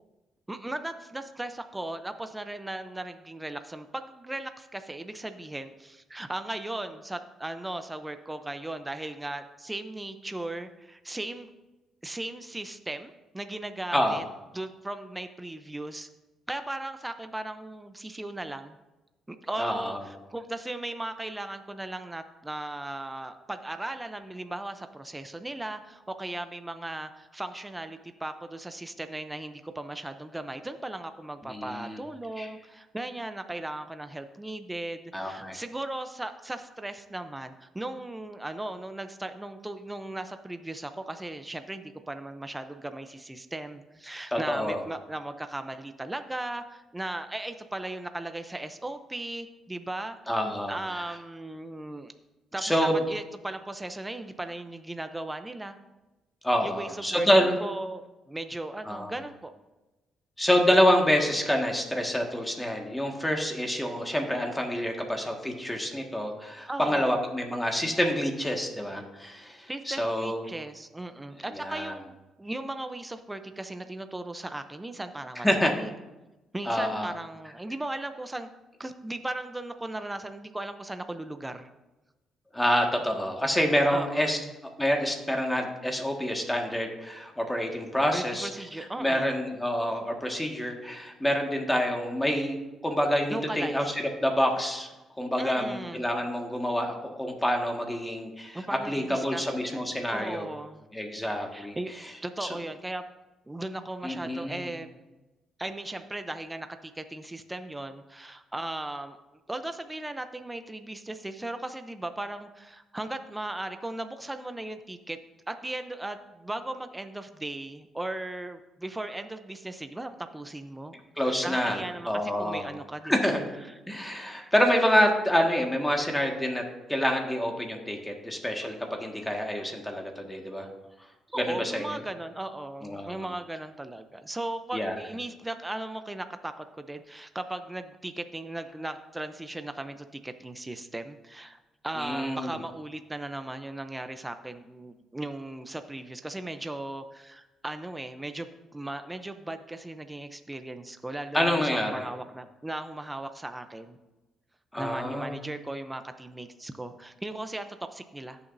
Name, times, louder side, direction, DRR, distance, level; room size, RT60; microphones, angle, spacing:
voice 1, 0.5-11.5 12.0-14.2 14.5-16.1 16.5-18.8 19.3-50.2 50.7-52.1 52.5-55.8 56.6-58.0 58.3-59.5 66.7-67.3 69.7-75.9 76.5-78.5 78.8-81.7 83.9-84.5 88.1-89.4 93.3-93.8 95.4-96.1 98.5-99.8 100.1-100.8 101.5-101.9 102.2-103.0 103.5-104.9 105.6-109.2 109.5-115.2 115.5-123.1 123.6-123.7 124.3-124.5 131.3-154.0 154.8-158.4, right 2 dB, 10° right, 8 dB, 0.6 m, -37 dB
voice 2, 13.9-14.2 19.6-20.0 31.5-32.0 32.4-32.5 35.1-35.6 44.3-44.8 50.3-50.8 52.6-53.0 56.4-57.6 58.9-59.1 60.4-70.4 71.5-71.9 75.4-75.7 76.7-77.1 82.5-84.4 84.8-88.5 89.0-92.6 92.8-93.9 94.2-94.9 95.2-98.6 98.9-100.5 100.9-101.8 102.4-102.5 104.0-104.7 121.2-122.7 123.1-123.4 123.9-126.6 126.9-130.7 131.4-132.0 132.8-133.1 134.7-134.9 142.0-142.5 151.3-152.0 154.7-155.4, equal, 10° left, 1 dB, 1.8 m, -27 dB
16.5 x 7.1 x 2.7 m, 1.0 s
cardioid pair, 90°, 0 cm